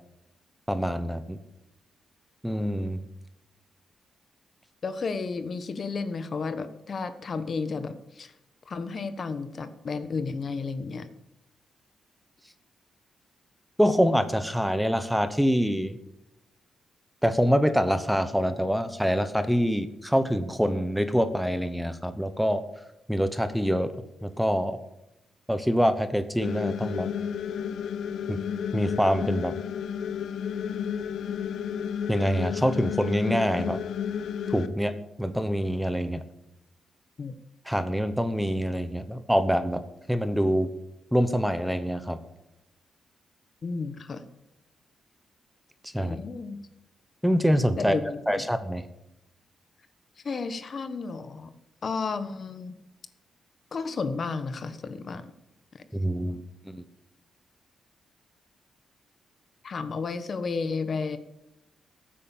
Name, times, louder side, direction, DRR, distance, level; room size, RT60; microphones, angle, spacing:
voice 1, 0.7-1.4 2.4-3.0 13.8-16.0 17.2-22.6 23.1-23.9 24.2-24.8 25.5-27.1 28.3-28.4 28.7-29.5 32.1-33.8 34.5-36.2 37.7-39.8 40.1-40.7 41.1-42.2 45.9-46.2 47.2-47.9 48.3-48.8 55.9-56.8, equal, ahead, 11 dB, 0.9 m, -25 dB
voice 2, 4.8-8.3 8.7-11.1 37.2-37.3 43.6-44.3 46.0-46.6 47.8-48.4 50.2-51.5 51.8-52.8 53.7-55.3 59.6-61.2, left 4 dB, 45° left, 11 dB, 1.2 m, -32 dB
sound 1, 26.4-34.7, left 8 dB, 85° left, 1.0 m, -32 dB
15.0 x 8.8 x 7.2 m, 0.88 s
cardioid pair, 110°, 0 cm